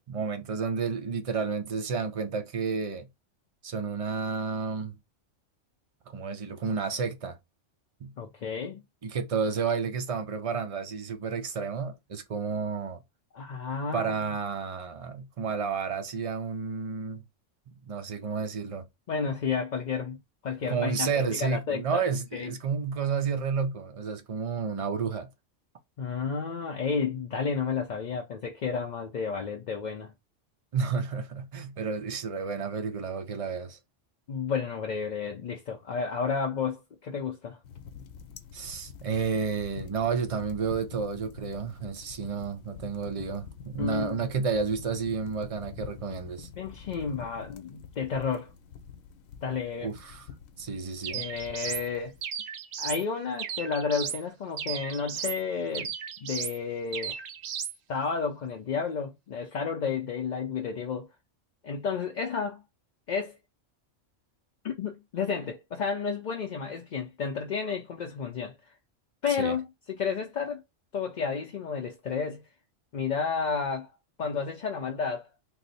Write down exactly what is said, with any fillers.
Momentos donde literalmente se dan cuenta que son una, ¿cómo decirlo? Como una secta. Ok. Y que todo ese baile que estaban preparando así súper extremo es como Ah, para, como alabar así a un, no sé cómo decirlo, bueno, sí, a cualquier, cualquier como un vaina que ser, siga la sí, no, secta. es, es Sí. como un cosa así re loco, o sea, es como una bruja. Ah, ey, dale, no me la sabía. Pensé que era más de ballet de buena. No, no, no, pero es una buena película para que la veas. Bueno, breve, breve, listo. A ver, ahora vos, ¿qué te gusta? Eh, no, yo también veo de todo, yo creo. Ese sí, no, no tengo lío. Una, Mm, una que te hayas visto así bien bacana que recomiendes. bien chimba, de terror. Dale. Uf, sí, sí, sí. Eh, hay una que la traducción es como que Noche de Sábado con el Diablo, de Saturday Daylight with the Devil. Entonces, esa es decente. O sea, no es buenísima, es bien, te entretiene y cumple su función. Sí. Pero si quieres estar toteadísimo del estrés, mira cuando acecha la maldad.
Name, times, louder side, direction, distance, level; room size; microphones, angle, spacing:
voice 1, 0.1-3.1 3.6-4.9 6.1-7.4 8.0-8.1 9.0-13.0 13.9-17.2 17.7-18.8 20.6-25.3 30.7-33.8 38.5-46.5 49.8-50.2 50.6-51.2 69.4-69.5, right 5 dB, 60° right, 0.3 m, -31 dB
voice 2, 8.2-8.8 13.3-14.3 19.1-20.2 20.4-22.0 22.3-22.5 26.0-30.1 34.3-37.6 43.8-44.2 46.6-48.5 49.4-49.9 51.1-52.2 52.8-55.9 56.2-57.2 57.9-61.1 61.6-62.6 63.1-63.4 64.8-68.7 69.2-70.6 70.9-72.5 72.9-73.9 74.2-75.3, left 5 dB, 55° left, 0.5 m, -31 dB
sound 1, 37.6-52.2, left 6 dB, 85° left, 1.0 m, -47 dB
sound 2, 51.0-51.9 52.2-53.0 53.4-54.2 54.6-55.4 55.7-56.6 56.9-57.8, right 8 dB, 90° right, 0.9 m, -35 dB
3.2 x 2.0 x 4.1 m
omnidirectional pair, 1.3 m